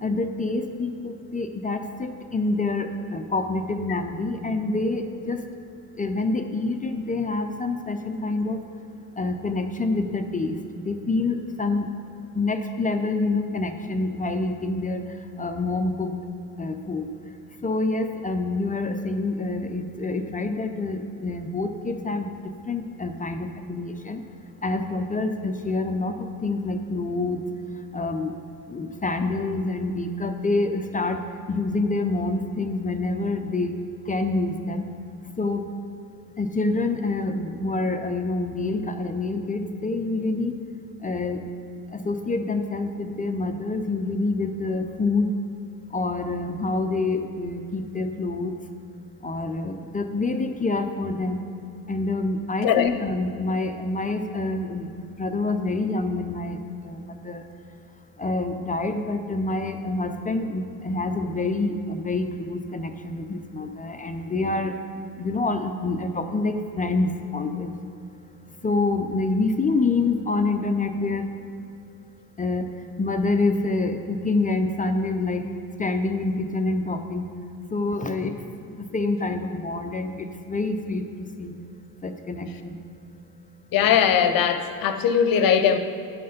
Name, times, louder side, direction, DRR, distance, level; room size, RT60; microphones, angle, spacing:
voice 1, 0.0-5.4 6.0-8.6 9.2-11.9 12.3-15.0 15.4-16.1 16.6-17.1 17.6-24.2 24.6-27.4 27.9-28.3 28.7-31.2 31.5-33.7 34.1-34.9 35.4-35.6 36.4-40.5 41.0-41.4 41.9-45.3 45.9-48.6 49.2-51.4 51.9-57.5 58.2-64.8 65.2-67.7 68.6-71.3 72.4-72.7 73.0-75.5 75.8-77.3 77.7-78.4 78.7-81.6 82.0-82.8, left 3 dB, 20° left, 6 dB, 0.5 m, -27 dB
voice 2, 83.7-85.8, left 8 dB, 50° left, 9 dB, 0.8 m, -20 dB
11.0 x 5.4 x 5.1 m, 2.6 s
figure-of-eight pair, 50°, 46 cm